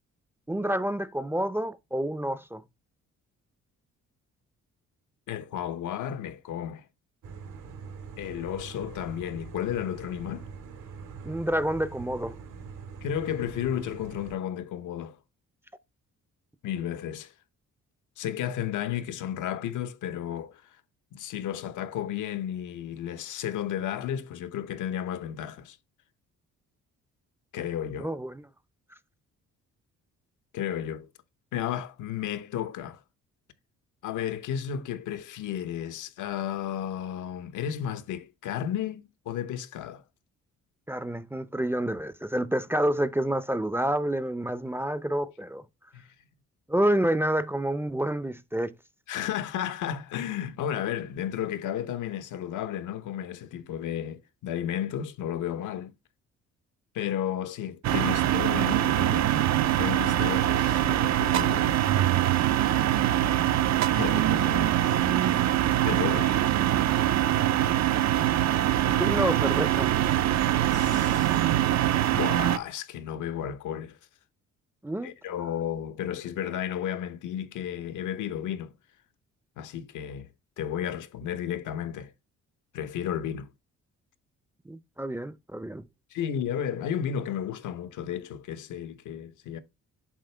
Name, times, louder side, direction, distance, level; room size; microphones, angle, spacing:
voice 1, 0.5-2.6 11.2-12.4 28.0-28.4 40.9-45.6 46.7-48.7 68.9-69.9 74.8-75.1 84.7-85.8, right 1 dB, 10° right, 0.5 m, -28 dB
voice 2, 5.3-6.8 8.2-10.5 13.0-15.2 16.6-17.3 18.2-20.6 21.1-25.8 27.5-28.1 30.5-31.1 31.5-33.0 34.0-40.0 45.9-46.1 49.1-55.9 56.9-61.8 63.9-65.0 65.8-66.4 70.6-71.5 72.1-74.0 75.0-78.7 79.6-80.3 80.6-82.1 82.7-83.5 86.1-89.6, left 10 dB, 80° left, 1.0 m, -33 dB
sound 1, 7.2-14.4, right 5 dB, 80° right, 2.1 m, -43 dB
sound 2, 57.8-72.6, right 12 dB, 60° right, 0.7 m, -23 dB
7.6 x 4.8 x 3.3 m
cardioid pair, 90°, 30 cm